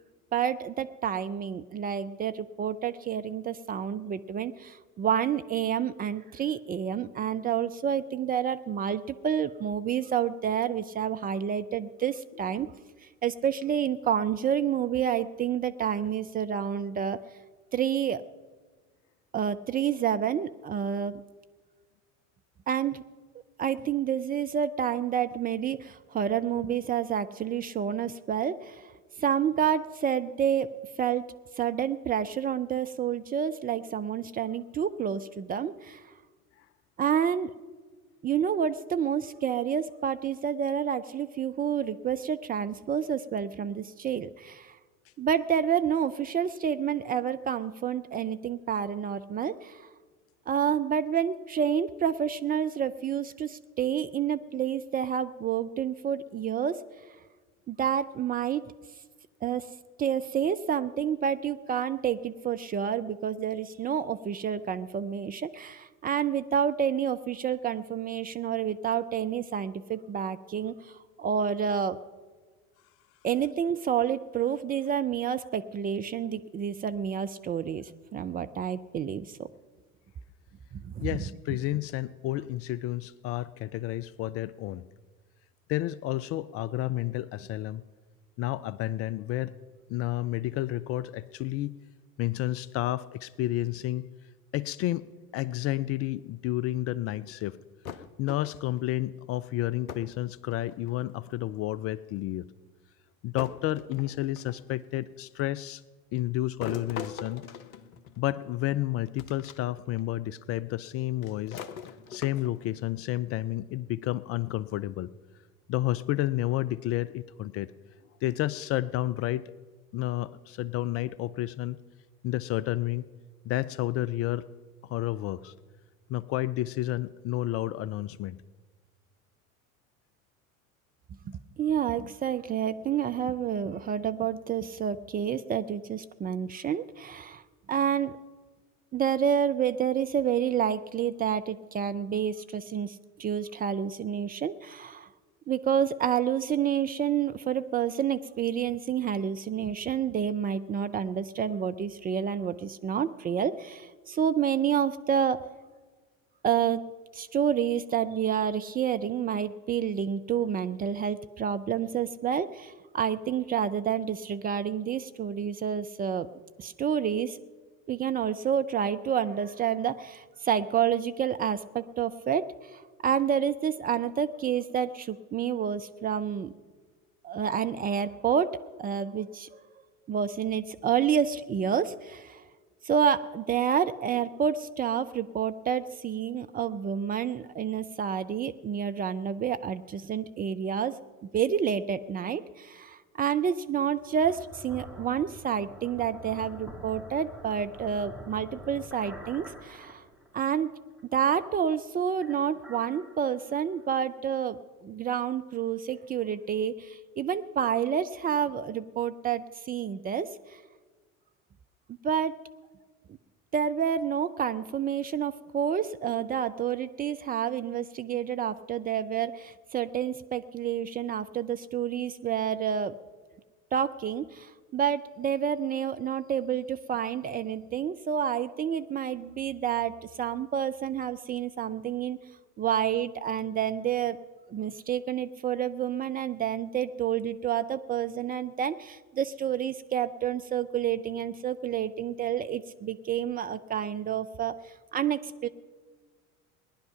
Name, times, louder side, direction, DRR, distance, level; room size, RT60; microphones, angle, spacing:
voice 1, 0.3-12.7 13.2-17.2 17.7-18.2 19.3-21.2 22.7-23.0 23.6-28.9 29.2-30.7 31.0-31.3 31.6-36.0 37.0-37.5 38.2-44.7 45.2-49.9 50.5-56.8 57.7-58.6 59.4-59.7 60.0-70.9 71.2-72.0 73.2-79.4 80.7-81.1 131.3-137.4 137.7-138.2 138.9-145.1 145.5-155.4 156.4-166.3 166.6-167.4 167.9-172.5 172.7-176.5 177.2-179.5 180.1-182.4 182.8-190.9 191.3-200.0 200.3-200.7 201.1-210.3 212.0-212.3 213.5-222.9 223.7-232.2 232.6-234.2 234.5-244.6 244.9-245.5, right 8 dB, 20° right, 11 dB, 0.5 m, -29 dB
voice 2, 81.0-84.8 85.7-87.8 88.4-89.5 89.9-91.7 92.2-94.1 94.5-95.1 95.3-97.6 97.9-102.4 103.2-105.8 106.1-107.4 108.2-111.6 112.1-115.1 115.7-117.7 118.2-119.5 119.9-121.8 122.2-123.1 123.4-124.5 124.8-125.5 126.1-128.4, left 15 dB, 35° left, 17 dB, 0.4 m, -31 dB
sound 1, 97.9-98.8 99.9-100.2 100.5-101.1 102.2-102.3 103.4-104.7 106.6-108.5 109.2-109.6 110.0-110.1 111.2-112.7, left 7 dB, 75° left, 0.9 m, -42 dB
sound 2, 193.8-200.6 201.0-201.8 202.1-203.9, right 1 dB, ahead, 3.1 m, -47 dB
19.0 x 10.5 x 5.7 m, 1.4 s
figure-of-eight pair, 70°, 42 cm